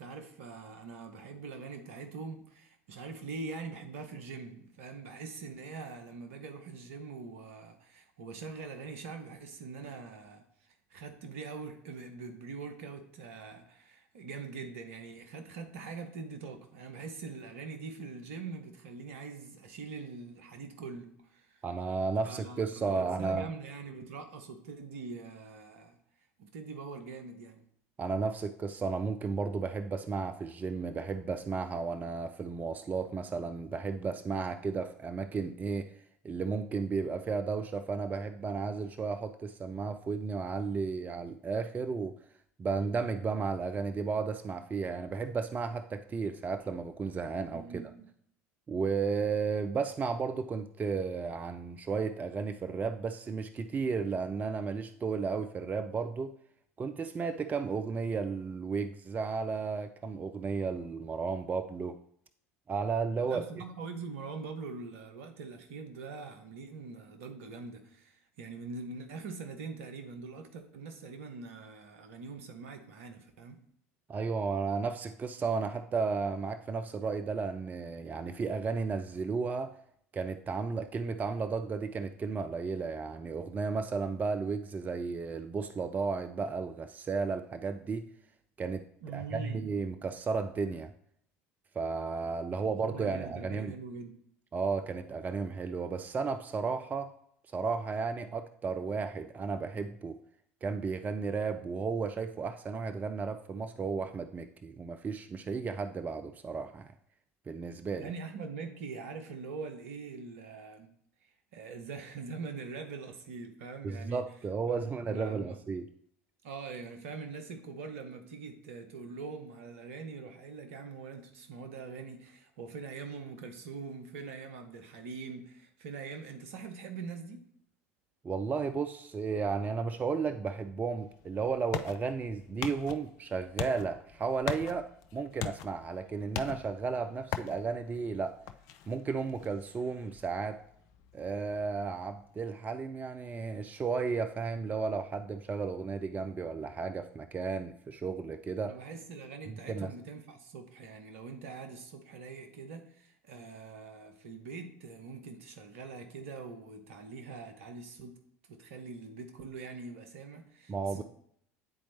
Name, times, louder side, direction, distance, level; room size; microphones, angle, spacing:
voice 1, 0.0-21.6 22.2-26.0 26.4-27.7 47.5-48.1 63.3-73.6 89.0-89.7 92.6-94.2 108.0-110.9 111.2-114.2 114.7-115.6 116.4-127.5 148.6-158.2 158.5-161.0, right 4 dB, 65° right, 0.9 m, -43 dB
voice 2, 21.6-23.5 28.0-35.9 36.2-42.1 42.6-47.8 48.7-56.3 56.8-62.0 62.7-63.4 74.1-79.7 80.1-88.0 88.6-88.8 89.1-90.9 91.7-93.7 94.5-97.1 97.5-100.2 100.6-106.9 107.5-108.1 113.8-115.9 128.2-138.4 138.9-140.6 141.1-148.8 149.5-149.9 160.7-161.0, right 5 dB, 20° right, 0.4 m, -33 dB
sound 1, 131.0-142.5, left 10 dB, 50° left, 0.4 m, -42 dB
9.6 x 4.2 x 2.8 m
figure-of-eight pair, 65°, 8 cm